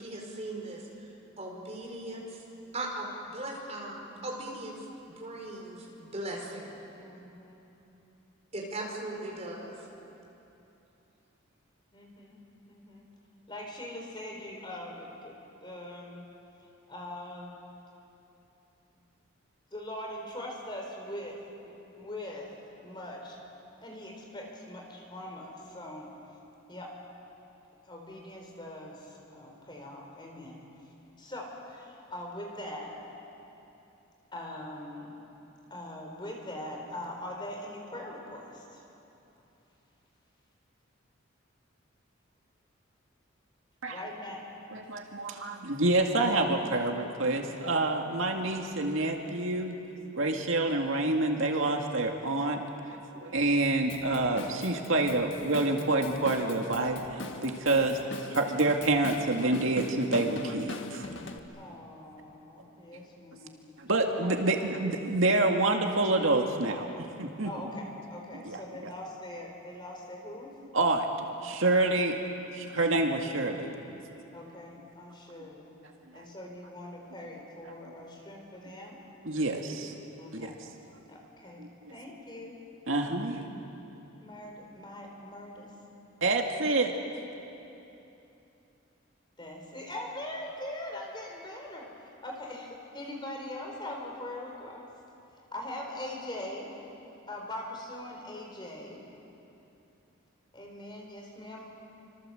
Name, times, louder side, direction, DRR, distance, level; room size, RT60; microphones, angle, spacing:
voice 1, 0.0-2.4 2.7-6.7 8.5-9.9, right 1 dB, 30° right, -1 dB, 4.8 m, -39 dB
voice 2, 6.9-7.6 11.9-12.4 12.7-13.0 13.5-14.9 15.2-15.3 15.6-16.3 16.9-17.6 19.7-22.5 22.8-23.4 23.8-26.1 26.7-26.9 27.8-30.6 31.2-32.9 34.3-35.2 35.7-38.8 43.9-44.4 53.2-53.4 61.6-63.6 63.9-64.7 65.1-65.2 67.4-70.5 71.8-71.9 74.3-75.7 76.1-79.0 80.2-80.6 81.1-82.6 84.2-85.7 89.4-94.8 95.5-96.7 97.3-99.0 100.5-101.7, left 1 dB, 25° left, 0 dB, 4.4 m, -42 dB
voice 3, 44.7-49.7 50.1-52.6 53.1-58.0 58.3-61.1 63.8-67.5 68.4-68.6 70.7-71.1 71.4-72.2 72.5-73.7 76.1-76.2 79.3-79.9 80.3-80.5 82.9-83.5 86.2-86.9, right 2 dB, 80° right, 2 dB, 2.1 m, -27 dB
Drum kit / Drum, 53.9-61.4, left 2 dB, 65° left, 1.6 m, -42 dB
26.5 x 26.0 x 7.8 m, 3.0 s
head